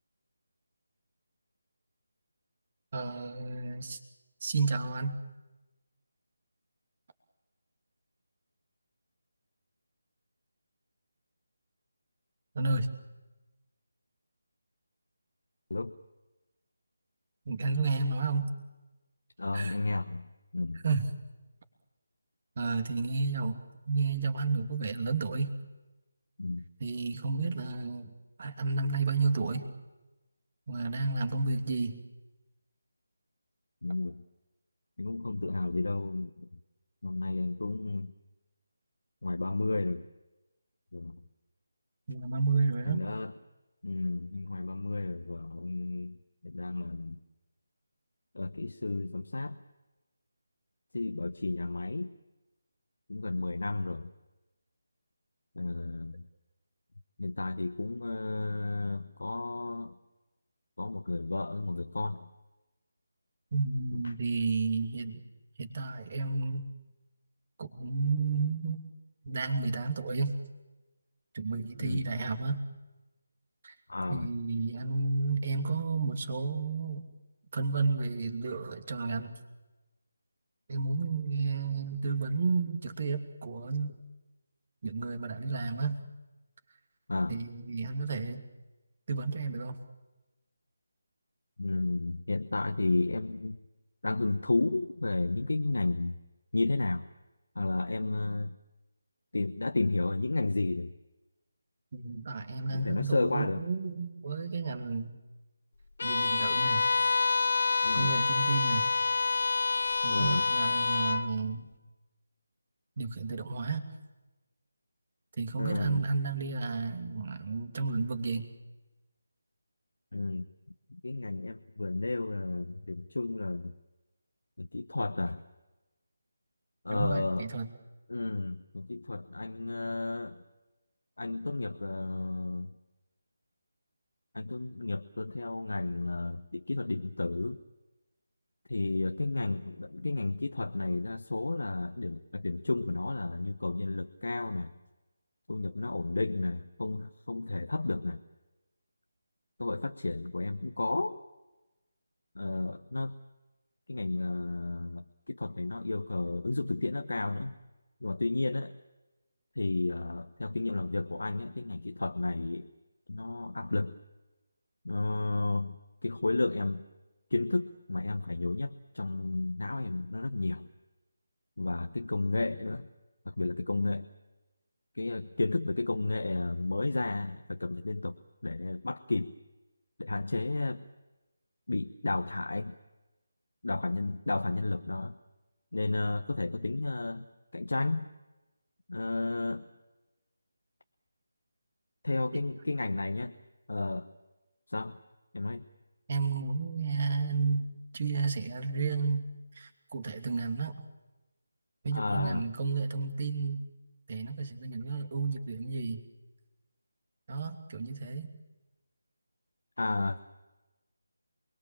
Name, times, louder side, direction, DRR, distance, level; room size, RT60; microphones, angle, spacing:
voice 1, 2.9-4.0 4.4-5.2 12.5-12.9 17.5-18.5 19.5-19.7 20.8-21.1 22.6-25.5 26.8-28.1 28.4-29.7 30.7-32.0 42.1-43.1 63.5-65.2 65.6-66.6 67.6-68.9 69.2-70.3 71.3-72.6 73.6-73.7 74.1-77.1 77.5-79.3 80.7-84.0 84.8-86.0 87.3-88.4 89.1-89.8 101.9-105.1 106.0-106.9 107.9-108.9 110.0-111.7 113.0-113.8 115.4-118.5 126.9-127.7 196.1-199.3 199.5-200.8 201.8-203.7 204.1-206.0 207.3-208.3, right 4 dB, 40° right, 6 dB, 2.8 m, -31 dB
voice 2, 19.4-20.3 20.5-20.8 26.4-26.6 33.8-34.2 35.0-36.5 37.0-38.1 39.2-40.1 40.9-41.2 42.9-43.3 43.8-47.2 48.3-49.6 50.9-52.1 53.1-54.1 55.6-56.2 57.2-60.0 60.8-62.3 71.8-72.0 73.9-74.3 87.1-87.4 91.6-93.6 94.0-96.1 96.5-97.1 97.5-98.6 99.3-100.9 102.7-103.6 107.8-108.1 110.1-110.4 115.6-116.0 120.1-120.5 120.9-123.7 124.6-125.4 126.8-127.5 128.1-130.4 131.2-132.8 134.3-137.6 138.7-144.7 145.5-148.2 149.6-151.2 152.3-153.2 153.9-157.6 158.0-158.7 159.6-162.7 163.1-163.9 164.8-166.8 167.3-170.7 171.6-172.9 173.2-174.1 174.9-178.2 178.4-179.3 180.0-180.9 181.7-182.8 183.6-185.2 185.7-187.3 187.5-188.1 188.9-189.7 192.0-193.4 193.7-194.1 194.7-195.0 195.3-195.7 201.9-202.4 209.8-210.2, left 2 dB, 60° left, 8 dB, 1.1 m, -32 dB
Bowed string instrument, 106.0-111.3, left 4 dB, 45° left, 1.7 m, -27 dB
28.0 x 22.0 x 7.4 m, 1.1 s
figure-of-eight pair, 155°, 0 cm